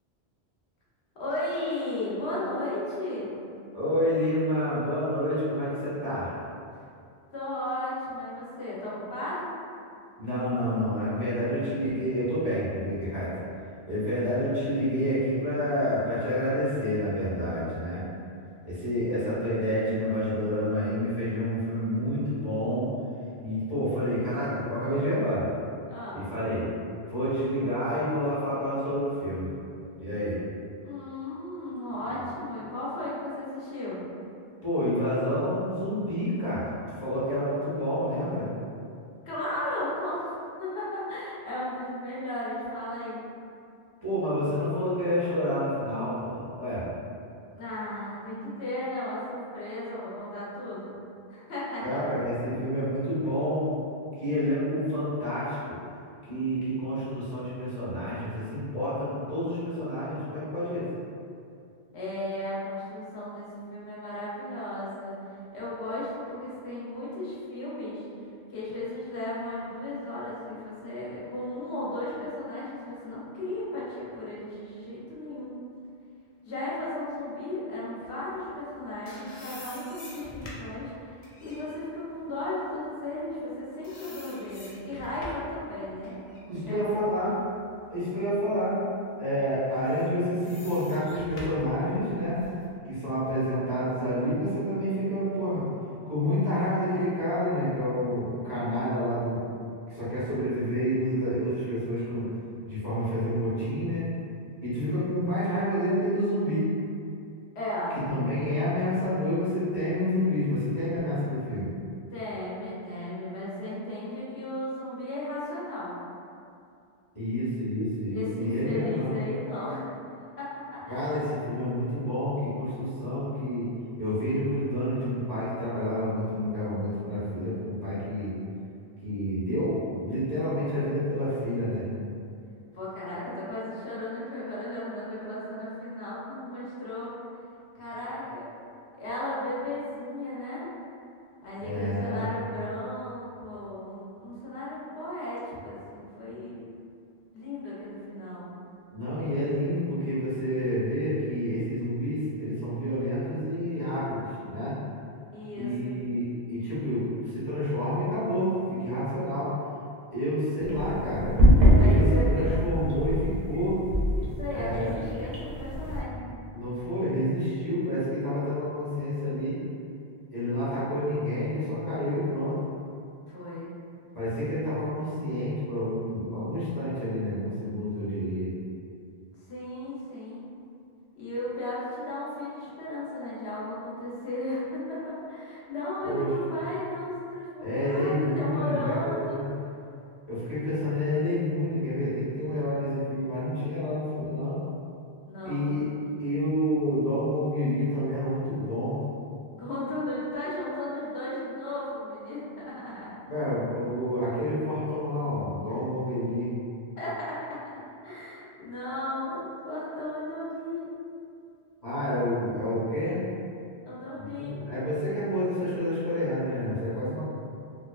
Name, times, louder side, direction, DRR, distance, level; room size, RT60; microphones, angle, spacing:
voice 1, 1.1-3.3 7.3-9.5 25.9-26.2 30.8-34.0 39.2-43.2 47.5-51.0 51.3-52.2 61.9-65.1 65.5-68.1 68.5-75.5 76.4-86.1 86.6-86.8 107.5-107.9 112.1-116.0 118.1-119.9 120.4-121.1 132.7-137.1 137.8-138.5 139.0-140.7 141.4-146.6 147.3-148.5 155.3-155.9 161.8-162.6 164.2-166.4 173.3-173.7 179.5-180.4 181.2-189.4 195.3-196.3 199.5-203.1 207.0-207.6 208.0-210.9 213.9-214.6, left 1 dB, 75° left, -8 dB, 0.9 m, -35 dB
voice 2, 3.7-6.3 10.2-13.3 13.9-18.0 18.6-22.9 23.4-25.5 26.1-26.7 27.1-29.5 30.0-30.4 34.6-38.5 44.0-46.9 51.8-53.7 54.2-55.8 56.2-60.8 86.5-87.3 87.9-88.7 89.2-92.4 92.8-95.6 96.1-99.4 99.9-102.2 102.6-104.1 104.6-106.7 108.1-111.7 117.1-119.2 120.9-123.7 124.0-128.4 129.0-131.9 141.6-142.3 148.9-154.8 155.5-159.5 160.1-161.4 161.8-163.8 164.5-164.9 166.5-169.6 170.3-172.6 174.1-178.5 186.0-186.6 187.6-189.5 190.3-194.6 195.4-195.9 196.2-199.0 203.3-206.5 211.8-213.2 214.2-217.2, equal, 25° left, -13 dB, 0.8 m, -29 dB
sound 1, 78.6-83.5 83.8-85.6 86.0-88.0 88.5-88.6 89.6-92.6, left 1 dB, 60° left, 0.4 m, -46 dB
sound 2, 160.6-166.0, equal, 55° right, 0.5 m, -23 dB
2.5 x 2.3 x 2.3 m, 2.5 s
omnidirectional pair, 1.1 m